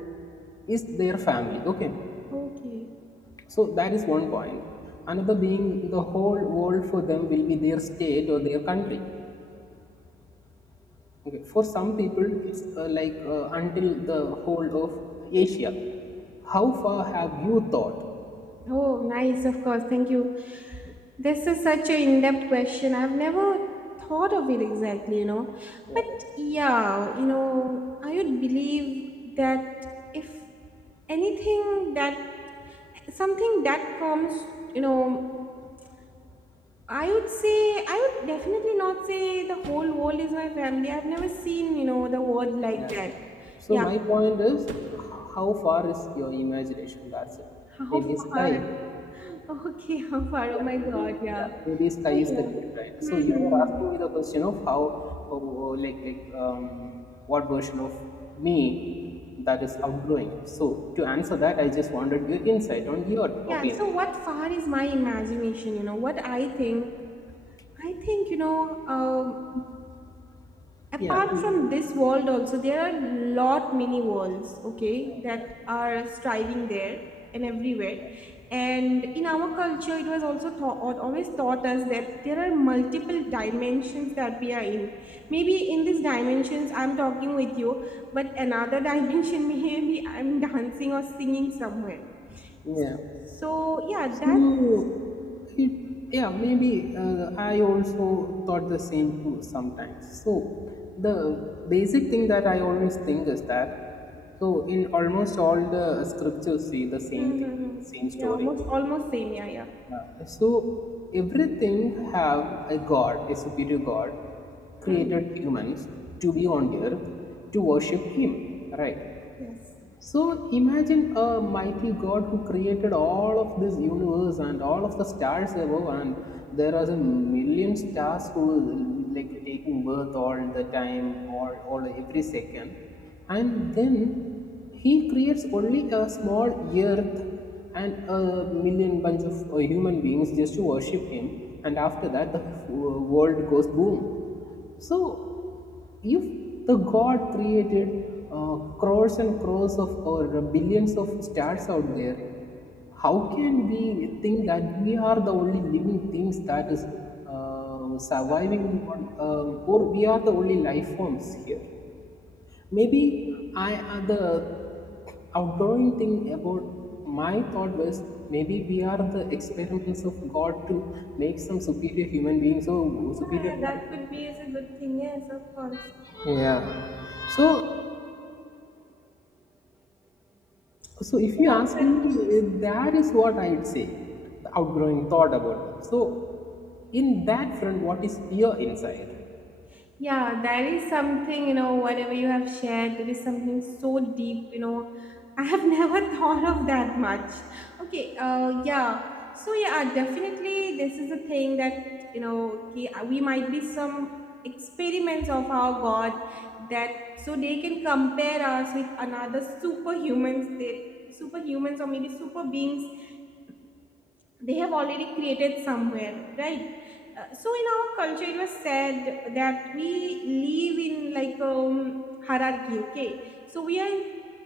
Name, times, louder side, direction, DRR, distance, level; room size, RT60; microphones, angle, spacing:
voice 1, 0.7-1.9 3.6-4.6 5.1-9.0 11.2-14.9 15.2-15.8 16.4-18.0 20.8-20.9 25.9-26.0 35.3-35.4 42.7-42.9 43.7-44.6 45.0-47.3 47.9-48.6 50.5-52.3 52.8-54.9 55.3-57.0 57.3-57.9 58.3-58.8 59.5-63.8 69.5-69.6 71.0-71.4 92.6-93.0 94.2-94.8 95.6-95.8 96.1-100.4 100.9-103.7 104.4-107.3 107.9-108.5 109.9-110.7 111.1-114.1 114.8-115.8 116.2-117.0 117.5-118.4 118.7-119.0 120.0-126.1 126.5-132.7 133.3-134.1 134.7-137.1 137.7-141.3 141.6-144.0 144.8-145.2 146.0-146.3 146.7-148.0 148.3-152.2 152.9-156.8 157.3-161.2 161.5-161.6 162.7-163.2 163.5-164.5 165.3-166.7 167.0-168.0 168.3-173.7 175.7-177.6 181.0-183.9 184.4-185.6 185.9-186.1 186.9-189.1, left 3 dB, 15° left, 3 dB, 1.5 m, -25 dB
voice 2, 2.3-2.9 15.1-15.2 18.7-20.9 21.2-23.7 24.0-29.1 29.4-29.8 30.1-30.4 31.1-32.3 32.7-32.8 33.1-35.2 35.5-35.6 36.9-43.9 47.7-48.7 49.1-51.6 52.1-52.6 53.0-53.8 63.5-67.0 67.8-69.4 70.9-77.1 77.3-92.0 92.3-92.5 93.3-94.5 107.1-107.9 108.1-109.7 114.9-115.2 119.4-119.6 129.1-129.4 151.5-152.3 155.2-155.6 156.1-156.5 158.3-158.6 159.4-159.6 173.2-175.8 177.2-177.3 181.4-182.0 189.7-204.1 204.4-210.8 211.1-213.1 214.4-224.0, equal, 10° right, 6 dB, 0.9 m, -27 dB
sound 1, 39.6-39.9 41.1-41.4 42.8-43.2 44.7-45.1, right 5 dB, 75° right, 2.1 m, -40 dB
21.0 x 17.0 x 8.1 m, 2.6 s
cardioid pair, 90°, 20 cm